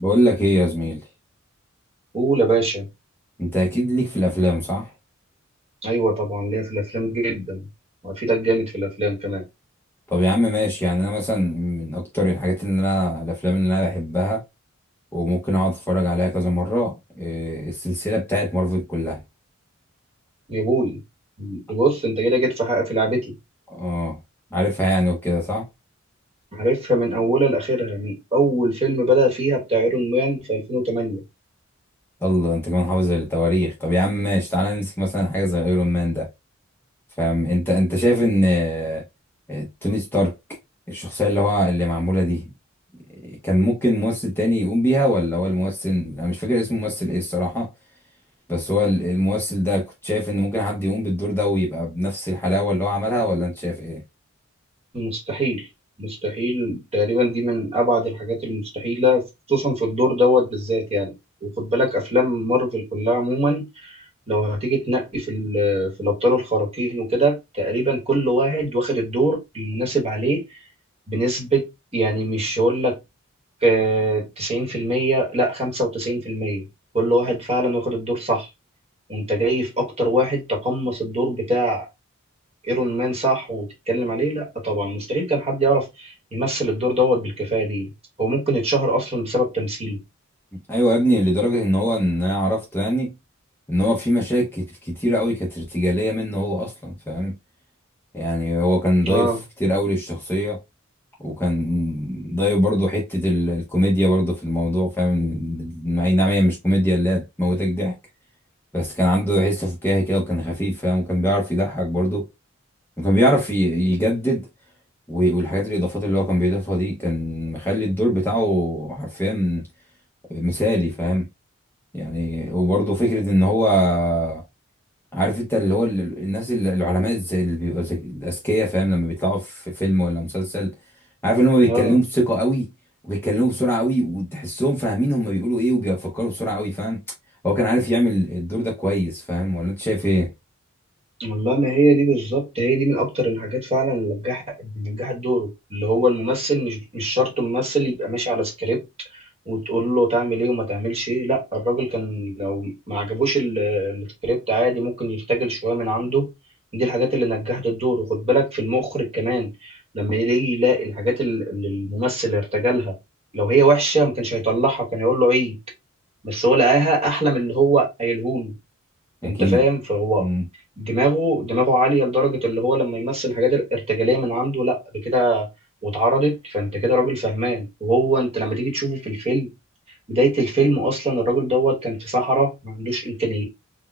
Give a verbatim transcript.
بقول لك ايه يا زميلي؟ قول يا باشا. انت اكيد ليك في الافلام، صح؟ ايوه طبعا ليا في الافلام جدا، وافيدك جامد في الافلام كمان. طب يا عم ماشي، يعني انا مثلا من اكتر الحاجات اللي انا الافلام اللي انا بحبها وممكن اقعد اتفرج عليها كذا مره، إيه، السلسله بتاعت مارفل كلها. يقول بص، انت كده جيت في حق في لعبتي. اه، عارفها يعني وكده، صح؟ عارفها من اولها لاخرها، يعني اول فيلم بدأ فيها بتاع ايرون مان في ألفين وثمانية. الله، انت كمان حافظ التواريخ. طب يا عم ماشي، تعالى نمسك مثلا حاجه زي ايرون مان ده. فاهم؟ انت انت شايف ان آه، آه، توني ستارك، الشخصيه اللي هو اللي معموله دي، آه، كان ممكن ممثل تاني يقوم بيها، ولا هو الممثل؟ انا مش فاكر اسم الممثل ايه الصراحه. بس هو ال- الممثل ده كنت شايف ان ممكن حد يقوم بالدور ده ويبقى بنفس الحلاوة اللي هو عملها، ولا انت شايف ايه؟ مستحيل مستحيل تقريبا، دي من ابعد الحاجات المستحيله، خصوصا في الدور دوت بالذات يعني. وخد بالك افلام مارفل كلها عموما، لو هتيجي تنقي في ال- في الابطال الخارقين وكده، تقريبا كل واحد واخد الدور المناسب عليه بنسبة، يعني مش هقول لك تسعين في المية، لا خمسة وتسعين في المية. كل واحد فعلا واخد الدور صح. وانت جاي في اكتر واحد تقمص الدور بتاع ايرون مان صح وتتكلم عليه. لا طبعا مستحيل كان حد يعرف يمثل الدور دوت بالكفاءة دي. هو ممكن يتشهر اصلا بسبب تمثيله. ايوه يا ابني، لدرجة ان هو ان انا عرفت يعني ان هو في مشاكل كتيرة قوي كانت ارتجالية منه هو اصلا، فاهم؟ يعني هو كان ضايف اه كتير قوي للشخصية، وكان ضايف برضه حتة ال- الكوميديا برضه في الموضوع، فاهم؟ اي نعم، هي مش كوميديا اللي هي تموتك ضحك، بس كان عنده حس فكاهي كده وكان خفيف، فاهم؟ وكان بيعرف يضحك برضه، وكان بيعرف ي- يجدد. و- والحاجات الإضافات اللي هو كان بيضيفها دي كان مخلي الدور بتاعه حرفيا مثالي، فاهم؟ يعني وبرضه فكرة إن هو، عارف أنت اللي هو ال- الناس ال- العلماء زي اللي بيبقوا زي الأذكياء، فاهم؟ لما بيطلعوا في فيلم ولا مسلسل، عارف إن هم بيتكلموا اه بثقة قوي وبيتكلموا بسرعة قوي وتحسهم فاهمين هم بيقولوا إيه وبيفكروا بسرعة قوي، فاهم؟ هو كان عارف يعمل الدور ده كويس، فاهم؟ ولا أنت شايف إيه؟ والله، ما هي دي بالظبط، هي دي من اكتر الحاجات فعلا اللي نجح نجح الدور. اللي هو الممثل مش مش شرط ممثل يبقى ماشي على سكريبت وتقول له تعمل ايه وما تعملش ايه. لا، الراجل كان لو ما عجبوش ال- السكريبت عادي ممكن يرتجل شويه من عنده. دي الحاجات اللي نجحت الدور. وخد بالك في المخرج كمان، لما يجي يلاقي الحاجات اللي اللي الممثل ارتجلها، لو هي وحشه ما كانش هيطلعها، كان يقول له عيد. بس هو لقاها احلى من اللي هو قايله له. انت أكيد. فاهم؟ فهو مم. دماغه دماغه عاليه لدرجه اللي هو لما يمثل حاجات ارتجاليه من عنده، لا بكده واتعرضت، فانت كده راجل فهمان. وهو انت لما تيجي تشوفه في الفيلم، بدايه الفيلم اصلا الراجل دوت كان في صحراء ما عندوش امكانيه.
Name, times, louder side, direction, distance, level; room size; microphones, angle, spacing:
voice 1, 0.0-1.0 3.4-4.9 10.1-14.4 15.1-19.2 23.7-24.2 24.5-25.6 32.2-36.3 37.2-39.0 39.5-40.3 40.9-42.5 43.2-47.7 48.5-54.0 90.7-93.1 93.7-97.3 98.1-99.3 99.6-100.6 101.2-107.9 108.7-112.3 113.0-114.5 115.1-119.6 120.3-121.2 121.9-124.4 125.1-130.7 131.2-132.7 133.0-137.0 137.4-140.3 169.2-169.6 170.2-170.4, equal, 10° left, 0.7 m, -22 dB
voice 2, 2.1-2.8 5.8-7.6 8.0-9.4 20.5-21.0 21.4-23.3 26.5-31.2 54.9-55.7 56.0-61.1 61.4-70.4 71.1-71.7 71.9-73.0 73.6-76.6 76.9-78.5 79.1-81.9 82.6-87.9 88.2-90.0 99.0-99.4 131.6-132.0 141.2-148.8 149.5-156.3 156.7-162.9 163.3-165.6 166.2-168.5 169.2-170.3 170.8-175.5 175.8-179.5 180.1-183.4, right 1 dB, 30° right, 1.1 m, -22 dB
3.9 x 2.1 x 2.2 m
head